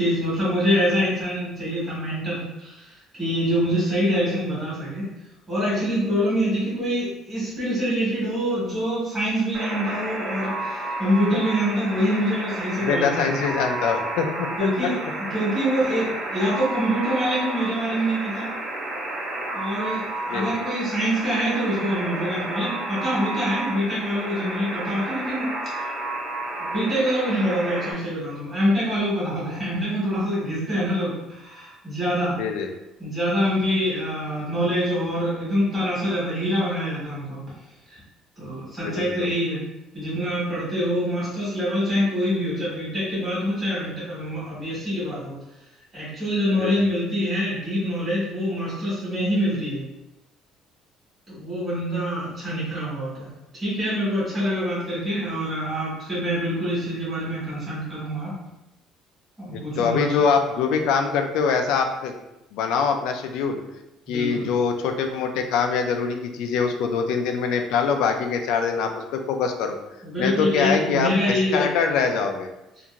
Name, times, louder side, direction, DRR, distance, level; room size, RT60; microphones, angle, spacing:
voice 1, 0.0-5.1 5.5-13.2 14.6-14.9 15.3-18.5 19.5-25.5 26.6-32.4 33.0-37.4 37.9-38.0 38.4-39.6 39.9-45.4 45.9-49.8 51.3-53.3 53.5-58.3 59.4-60.1 64.1-64.5 70.0-71.7, equal, 15° right, -10 dB, 1.4 m, -25 dB
Alarm, 9.5-27.9, right 2 dB, 70° right, 1.1 m, -31 dB
voice 2, 12.9-14.5 20.3-20.5 32.3-32.7 38.8-39.3 46.6-46.7 59.8-62.1 62.5-63.6 64.1-69.8 70.2-72.5, left 5 dB, 75° left, 5 dB, 0.3 m, -23 dB
2.9 x 2.5 x 2.4 m, 0.93 s
cardioid pair, 155°, 0 cm